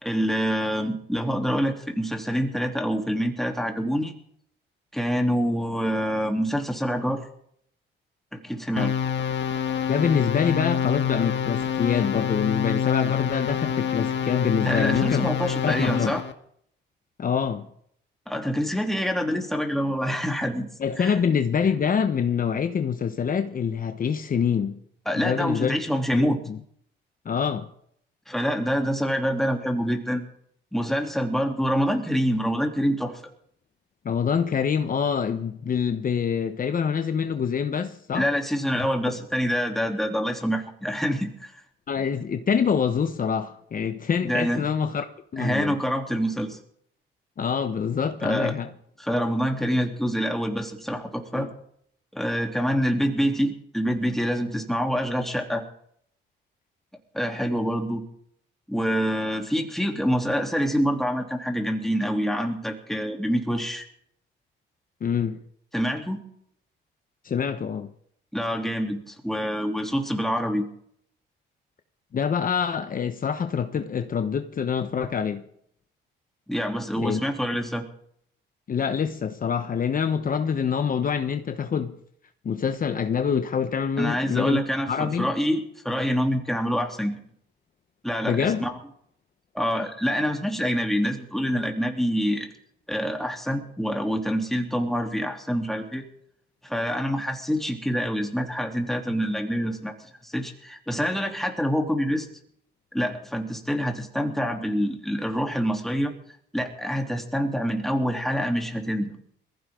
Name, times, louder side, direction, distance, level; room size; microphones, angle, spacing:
voice 1, 0.0-4.1 4.9-7.2 8.3-9.0 14.6-16.2 18.3-20.7 21.0-21.1 25.1-26.4 28.3-30.2 30.7-33.2 38.1-41.6 44.2-44.7 45.4-46.6 48.2-48.6 49.0-51.5 52.1-55.6 57.1-58.0 58.7-63.8 65.7-66.2 68.3-70.6 76.5-77.8 84.0-87.2 88.0-88.7 89.5-92.5 92.9-96.0 96.6-99.9 100.2-102.3 102.9-106.1 106.5-109.2, equal, ahead, 3.2 m, -26 dB
sound 1, 8.8-16.3, left 7 dB, 65° left, 1.7 m, -26 dB
voice 2, 9.9-15.3 15.6-16.2 17.2-17.7 20.8-24.8 25.2-25.7 26.1-26.6 27.2-27.7 34.0-38.3 38.7-38.9 41.9-45.1 45.3-45.8 47.4-48.7 51.3-51.5 65.0-65.4 67.2-67.9 72.1-75.4 77.0-77.2 78.7-82.0 82.4-85.3 88.2-88.6, left 7 dB, 45° left, 1.1 m, -25 dB
21.5 x 15.5 x 3.8 m
cardioid pair, 90°, 20 cm